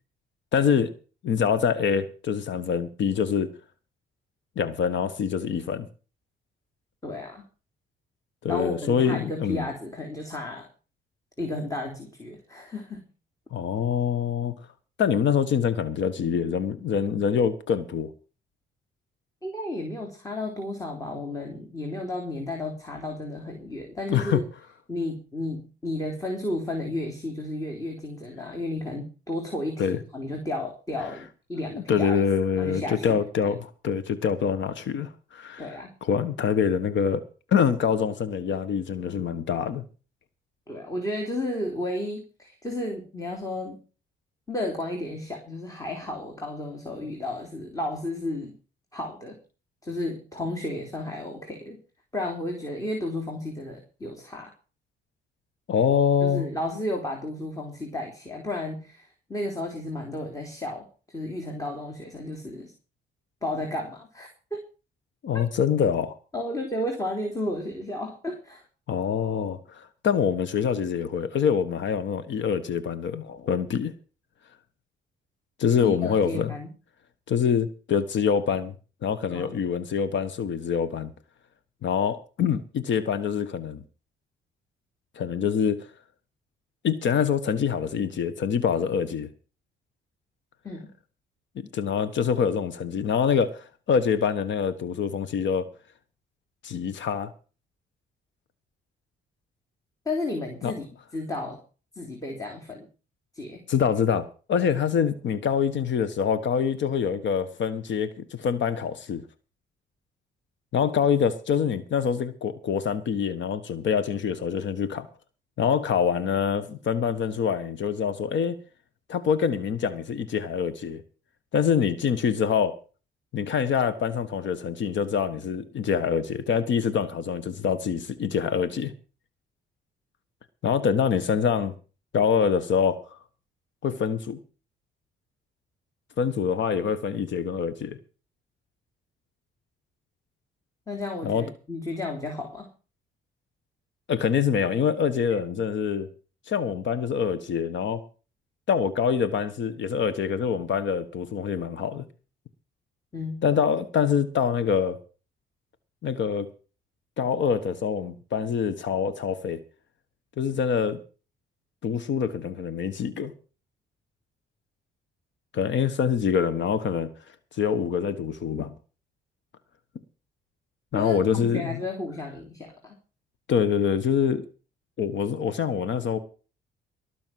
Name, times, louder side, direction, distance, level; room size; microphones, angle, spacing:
voice 1, 0.5-0.9 1.2-3.5 4.6-5.9 8.4-9.6 13.5-14.5 15.0-18.1 24.1-24.4 29.8-30.0 31.7-35.7 36.0-37.2 37.5-39.8 55.7-56.5 65.2-66.1 68.9-73.9 75.6-76.5 77.3-78.7 79.0-81.1 81.8-83.8 85.1-85.9 86.8-89.3 91.5-95.7 96.6-97.3 100.6-100.7 103.7-109.2 110.7-115.1 115.6-118.6 119.1-121.0 121.5-122.7 123.3-128.9 130.6-131.7 132.1-133.0 133.8-134.4 136.2-138.0 141.2-141.4 144.1-146.1 146.5-148.0 148.7-152.0 153.4-155.0 156.0-156.5 157.2-159.6 160.4-161.0 161.8-163.3 165.5-167.1 167.5-168.7 170.9-171.8 173.5-174.4 175.0-176.2, left 7 dB, 65° left, 1.4 m, -25 dB
voice 2, 7.0-7.5 8.5-10.7 11.4-13.1 19.4-24.5 24.9-32.2 32.6-33.2 35.6-35.9 40.7-43.8 44.5-48.6 48.9-49.4 49.8-51.8 52.1-54.5 56.2-62.7 63.4-64.6 65.3-65.5 66.3-68.6 75.8-76.7 79.3-79.6 90.6-90.9 100.1-100.9 101.1-101.6 102.0-102.9 103.3-103.7 140.9-142.7 153.1-153.5 170.9-173.0, left 1 dB, 15° left, 3.6 m, -33 dB
18.5 x 6.3 x 7.7 m
cardioid pair, 90°, 20 cm